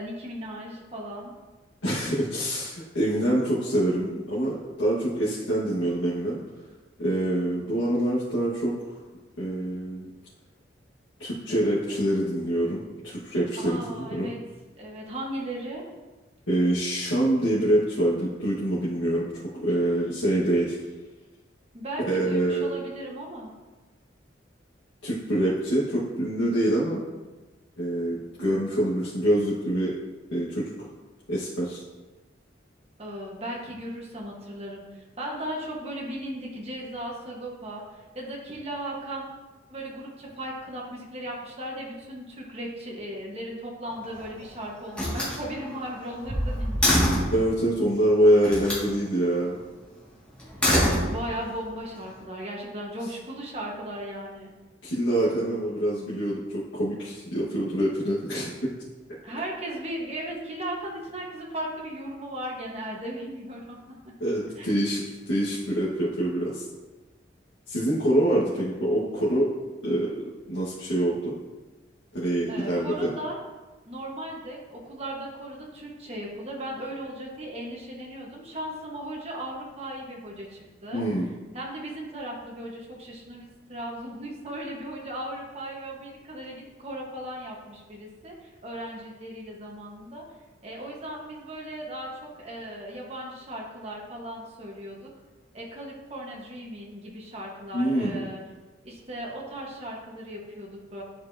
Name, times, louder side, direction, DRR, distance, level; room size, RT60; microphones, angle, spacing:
voice 1, 0.0-1.3 13.6-14.4 14.8-15.9 21.7-23.5 33.0-39.3 39.7-47.1 50.6-54.5 59.2-64.0 64.6-64.7 72.5-73.4 73.9-81.0 81.5-90.2 90.6-95.1 95.5-98.4 98.8-101.0, right 1 dB, 35° right, -3 dB, 1.3 m, -37 dB
voice 2, 1.8-6.4 7.0-8.7 9.4-10.1 11.2-14.3 16.5-19.3 19.6-20.8 22.0-22.7 25.0-27.0 27.8-29.9 30.3-30.7 31.3-31.8 47.3-49.6 54.8-58.7 64.2-66.6 67.7-69.5 69.8-71.3 72.1-73.1 80.9-81.3 97.7-98.3, right 1 dB, 85° left, -10 dB, 1.6 m, -25 dB
Slam, 43.8-44.4 44.9-47.4 48.4-48.9 50.4-51.5, equal, 5° left, 2.0 m, -25 dB
11.5 x 4.8 x 2.8 m, 1.2 s
head